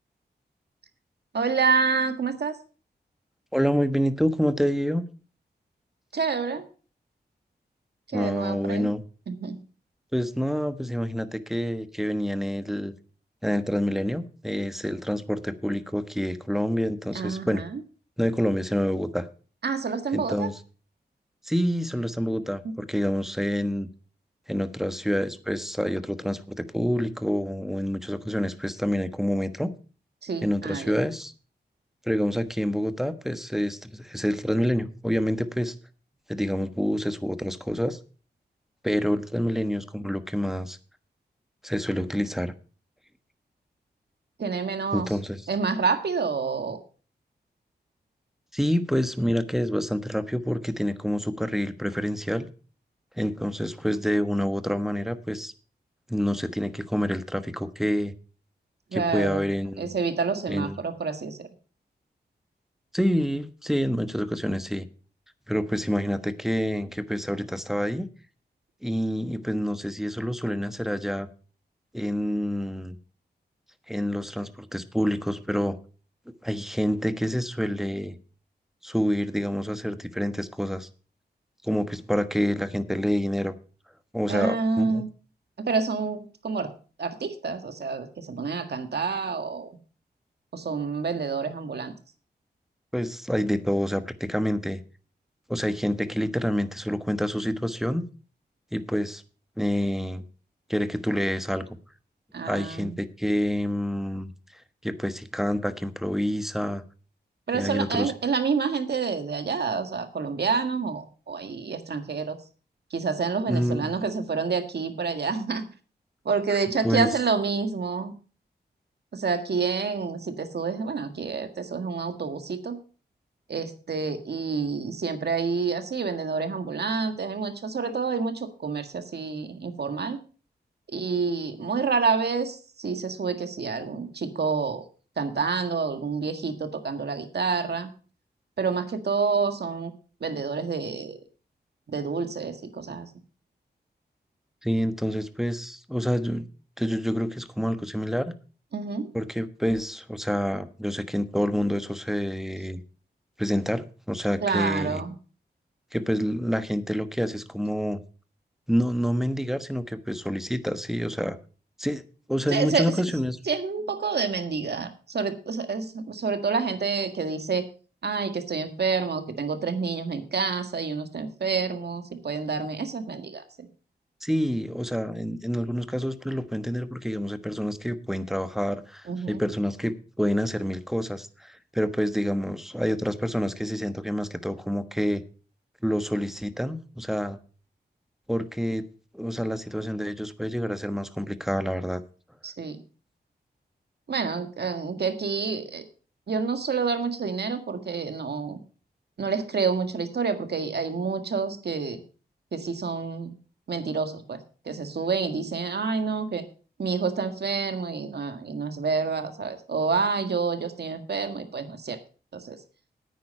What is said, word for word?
Hola, ¿cómo estás? Hola, muy bien. ¿Y tú? ¿Cómo te ha ido? Chévere. ¿Qué hay de Ah, nuevo por ahí? bueno, Ujú. pues no, pues imagínate que, que venía en el, en el Transmilenio, es el transporte público aquí de Colombia, entonces, bueno, Ajá. no de Colombia, sino de Bogotá. Ah, ¿solo está en Bogotá? Entonces, sí, solo está en Bogotá, porque digamos en, en otras ciudades pues hay otro transporte público o en muchas ocasiones pues también hay como metro en Sí. otras Ah, ya. ciudades. Pero digamos aquí en Bogotá, pues es, es el Transmilenio. Obviamente, pues, eh, digamos buses u otras cosas, pero el Transmilenio es como lo que más se suele utilizar. Tiene menos, es Entonces, más rápido. o- sí, pues mira que es bastante rápido porque tiene como su carril preferencial. Entonces, pues de una u otra manera, pues no se tiene que comer el tráfico que, que puede haber Claro, eh, se en, evita los semáforos, en... por así decirlo. Sí, sí, en muchas ocasiones sí. Pero pues imagínate que, que pues ahorita estaba ahí. Y, y pues no sé si eso lo suelen hacer allá en, en los transportes públicos, pero hay gente que se suele subir, digamos, a hacer diferentes cosas, como pues para que la gente le dé dinero. O sea, Ah, mm, pero son como ar- artistas, o sea, que se ponen a cantar o, o son vendedores ambulantes. pues hay de todo, o sea, prácticamente, o sea, hay gente que literalmente solo cuenta su situación y pues eh, quiere que tú le des algo. Hay Ah, gente que, mm, que pues sí canta, que improvisa, pero y eso hay no- es, otros. es la misma gente de, de allá, o sea, colombianos o, o hay extranjeros. Quizás sean los mm, venezolanos que se fueron de aquí para allá, porque de hecho aquí hacen lo Pues mismo. O sea, aquí en, si te subes, bueno, aquí eh, te subes a un autobusito, este, y siempre hay así vendedores ambulantes, hay mucho, sobre todo hay mucho comercio así informal. Y muy rara vez sí se sube que sí algún chico cantando, algún viejito tocando la guitarra, pero más que todo son vendedores de, de dulces y cosas así. sí, entonces pues, o sea, yo, yo, yo yo creo que es como algo similar, Ujú. porque pues, o sea, yo sé que en todo el mundo eso se debe presentar, o sea, que, Claro, que pues la gente lo que hace es como, no, no mendigar, sino que pues solicita, sí, o sea, sí, o sea, en sí, muchas sí, sí, ocasiones, sí es un poco de mendigar, sobre, o sea, es- sobre todo la gente que dice, ay, que estoy enfermo, que tengo tres niños en casa y uno está enfermo, si pueden darme, eso es mendigar, sí. sí, o sea, en, en algunos casos pues lo puedo entender porque digamos hay personas que pueden trabajar, hay Ujú. personas que pueden hacer mil cosas, pero pues digamos hay otras personas que sí siento que más que todo como que lo solicitan, o sea, porque, o sea, la situación de ellos puede llegar a ser más complicada, la verdad. Sí. Bueno, eh, que aquí eh, yo no suelo dar mucho dinero porque no, no les creo mucho la historia, porque hay, hay muchos que, que sí son mentirosos, pues, que se suben y dicen, ay, no, que mi hijo está enfermo y no, y no es verdad, ¿sabes? O, ay, yo, yo estoy enfermo y pues no es cierto. Entonces,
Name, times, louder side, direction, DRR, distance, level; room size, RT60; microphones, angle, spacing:
voice 1, 1.3-2.5 6.1-6.6 8.1-8.9 9.3-9.6 17.1-17.8 19.6-20.5 22.6-22.7 30.2-30.9 44.4-45.1 45.5-46.8 58.9-59.5 59.8-61.5 84.3-85.1 85.6-86.7 87.0-89.8 90.5-91.9 102.3-102.9 107.5-112.4 112.9-115.7 116.3-118.1 119.1-122.8 123.5-130.2 130.9-134.8 135.2-137.9 138.6-139.9 140.2-141.2 141.9-143.1 148.7-149.1 154.4-155.1 162.5-162.9 163.5-167.7 168.0-173.7 179.1-179.4 192.4-192.8 194.1-195.9 196.3-198.6 199.2-202.0 202.5-203.3 203.7-204.4 204.7-206.4 206.8-212.0 212.3-212.6, right 5 dB, 70° right, 8 dB, 1.8 m, -28 dB
voice 2, 3.5-5.0 8.1-9.0 10.1-12.9 13.4-17.6 18.2-19.3 20.1-20.6 21.4-23.9 24.5-29.7 30.4-31.3 32.0-35.7 36.3-38.0 38.8-40.8 41.6-42.5 44.9-45.4 48.5-52.5 53.2-55.5 56.1-58.1 58.9-59.9 60.5-60.8 62.9-64.9 65.5-68.1 68.8-71.3 71.9-73.0 73.9-75.8 76.4-78.2 78.8-80.9 81.6-83.6 84.1-85.0 92.9-94.8 95.5-98.0 98.7-99.2 99.6-100.3 100.7-101.6 102.5-104.3 104.8-106.8 107.5-108.1 113.5-113.9 116.8-117.1 144.6-146.5 146.8-148.3 149.1-152.8 153.4-155.0 155.9-158.0 158.7-161.4 161.8-162.0 162.3-163.4 174.2-185.2 185.8-187.4 188.3-188.8 189.1-192.0, equal, ahead, 10 dB, 1.2 m, -27 dB
9.5 x 9.2 x 5.5 m, 0.37 s
cardioid pair, 60°, 17 cm